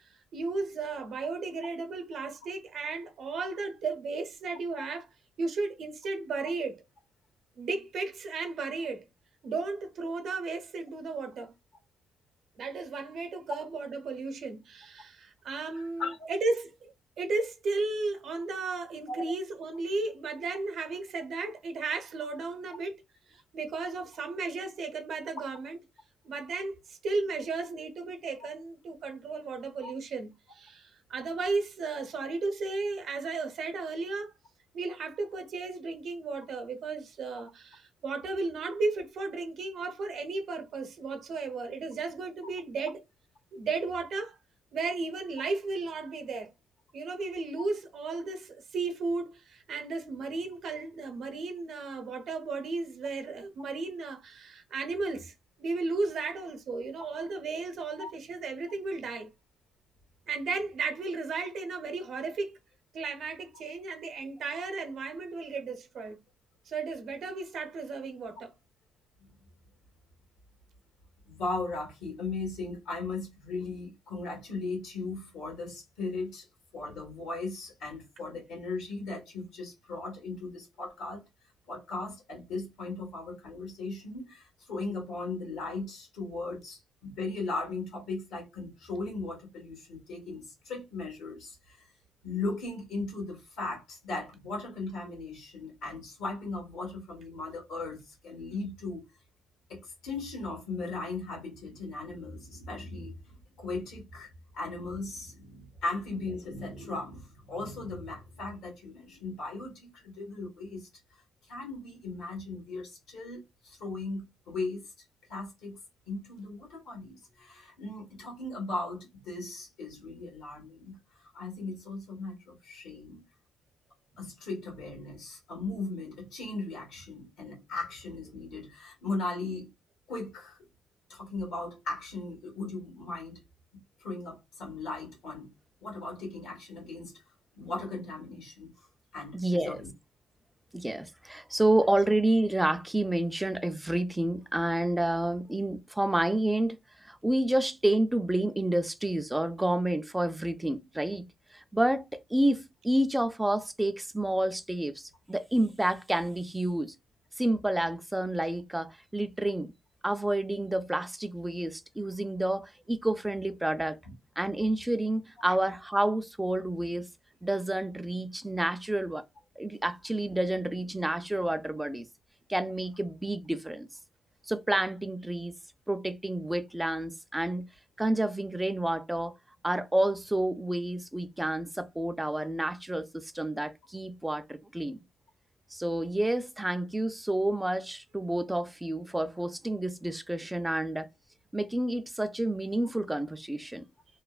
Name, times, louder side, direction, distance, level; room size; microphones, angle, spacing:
voice 1, 0.0-5.1 5.4-6.8 7.6-9.1 9.4-11.5 12.6-16.9 17.2-23.0 23.3-25.8 26.2-34.3 34.7-43.0 43.5-44.4 44.7-46.5 46.9-55.3 55.6-59.3 60.3-62.6 62.9-66.2 66.7-68.5, right 3 dB, 65° right, 0.7 m, -34 dB
voice 2, 15.7-16.2 19.1-19.3 29.8-29.9 58.0-58.1 71.2-76.5 76.7-81.2 81.7-91.8 92.2-99.0 99.7-110.9 111.5-114.8 115.3-115.8 116.1-121.0 121.3-123.2 124.2-129.7 130.1-130.6 131.1-133.4 134.0-135.5 135.8-137.1 137.5-138.7 139.1-139.9 164.0-164.1, left 3 dB, 85° left, 1.6 m, -37 dB
voice 3, 139.3-139.8 140.7-157.0 157.4-159.7 160.0-164.0 164.4-167.1 167.4-169.2 169.6-172.1 172.5-173.9 174.5-175.5 175.9-177.7 178.0-179.3 179.6-185.0 185.7-191.1 191.5-193.9, right 1 dB, 10° right, 0.4 m, -29 dB
3.1 x 2.1 x 2.4 m
cardioid pair, 90°, 0 cm